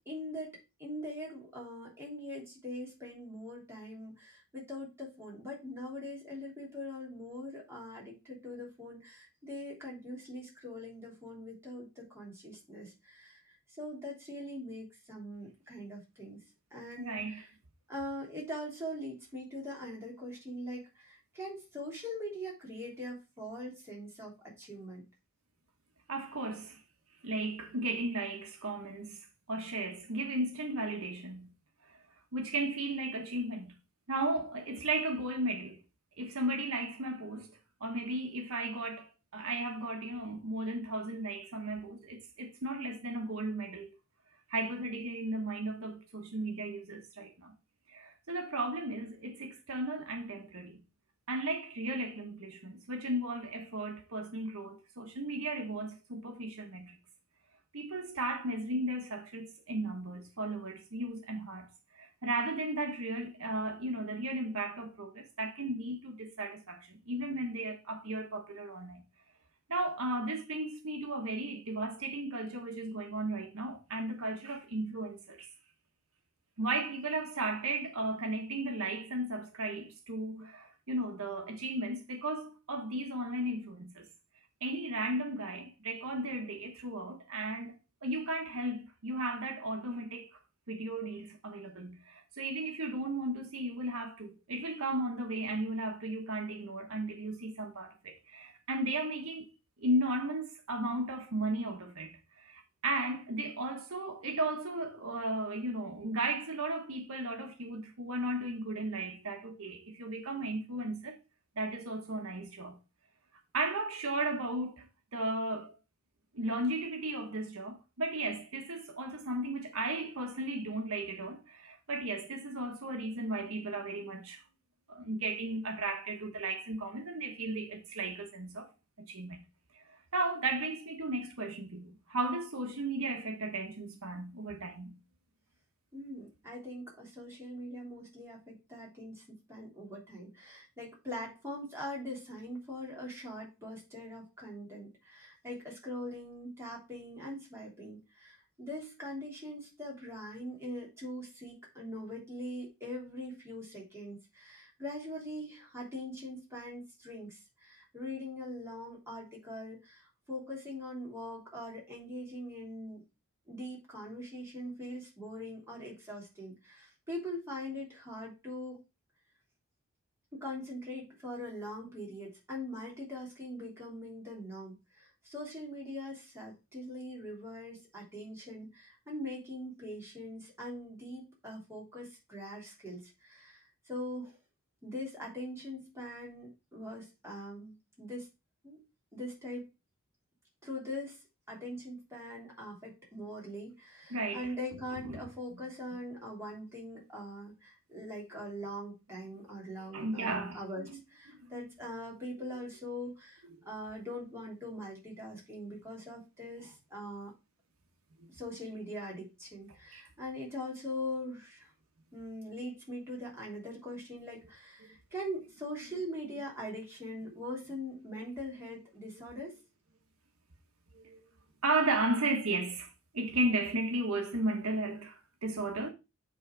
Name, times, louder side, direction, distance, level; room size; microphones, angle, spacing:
voice 1, 0.0-16.4 16.7-17.5 17.9-25.0 135.9-163.0 163.5-168.8 170.3-184.4 184.8-188.3 188.6-188.8 189.1-189.7 190.6-191.2 191.5-207.3 208.3-211.7 212.1-219.6, left 1 dB, 15° right, 3.3 m, -42 dB
voice 2, 17.0-17.4 26.1-26.8 27.2-31.5 31.9-32.0 32.3-33.7 34.1-35.8 36.2-44.0 44.5-47.5 47.9-50.8 51.3-57.0 57.7-61.7 61.9-69.0 69.7-75.5 76.6-84.1 84.6-87.7 88.0-90.3 90.7-99.5 99.8-111.2 111.5-112.8 113.5-115.7 116.3-124.4 124.9-128.7 129.1-129.4 129.7-135.0 194.1-194.5 195.1-195.2 195.5-195.6 199.9-200.9 201.4-201.5 203.6-203.7 208.2-208.3 209.9-210.0 214.8-214.9 217.3-217.4 220.9-221.2 221.6-225.9, right 2 dB, 85° right, 1.4 m, -35 dB
8.3 x 4.1 x 4.7 m
head